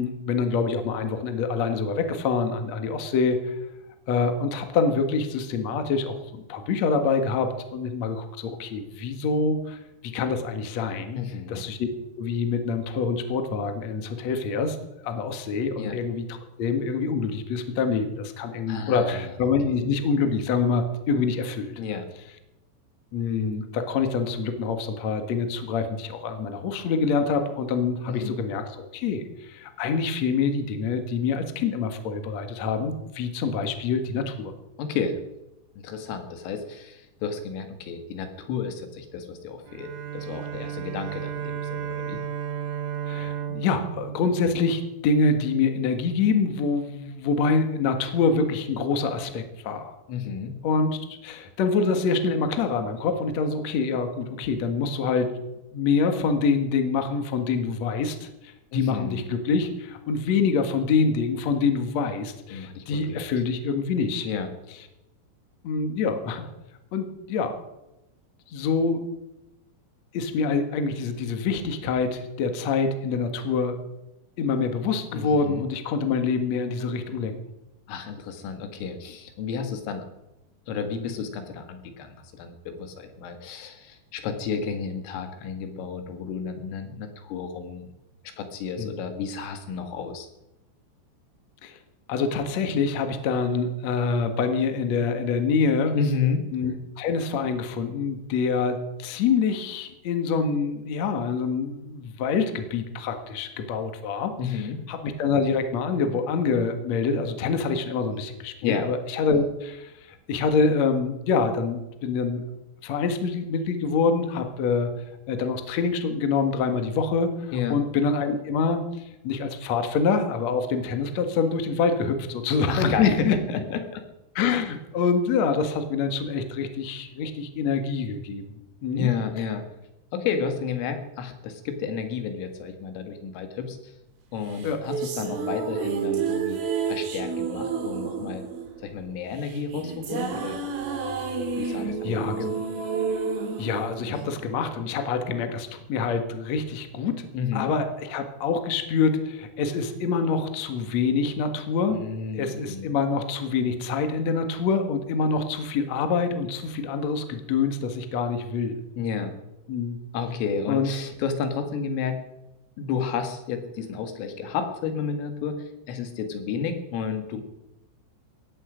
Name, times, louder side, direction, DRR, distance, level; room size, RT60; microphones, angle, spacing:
voice 1, 0.0-3.6 4.1-11.2 11.5-11.9 12.2-14.8 15.0-16.3 16.6-21.8 23.1-34.5 43.1-49.9 50.6-55.3 55.7-64.3 65.6-66.5 66.9-67.6 68.5-69.1 70.1-73.8 74.4-77.4 88.8-88.9 91.6-91.8 92.1-96.0 96.5-112.4 112.8-114.9 115.3-118.8 119.2-123.4 124.4-129.1 134.6-134.8 141.6-142.6 143.6-147.3 147.5-152.0 152.3-158.8 159.7-160.0 160.7-160.9, left 5 dB, 60° left, 7 dB, 1.9 m, -26 dB
voice 2, 11.1-11.7 15.8-16.0 18.7-19.3 21.8-22.1 28.1-28.4 34.8-35.2 35.8-42.2 50.1-50.6 58.7-59.3 62.5-63.4 64.2-64.5 75.1-75.7 77.9-80.0 80.7-87.9 88.2-90.3 95.9-96.4 104.4-104.8 108.6-108.9 117.5-117.8 122.7-124.0 129.0-129.6 130.1-133.9 134.3-136.6 136.9-138.4 138.8-140.6 141.6-142.5 147.3-147.7 151.9-152.9 159.0-159.3 160.1-162.2 162.8-167.4, left 6 dB, 90° left, 7 dB, 4.4 m, -31 dB
Bowed string instrument, 39.7-45.1, right 9 dB, 80° right, 3.8 m, -34 dB
sound 1, 134.5-144.9, right 6 dB, 55° right, 3.8 m, -30 dB
18.0 x 15.0 x 5.1 m, 0.93 s
omnidirectional pair, 5.7 m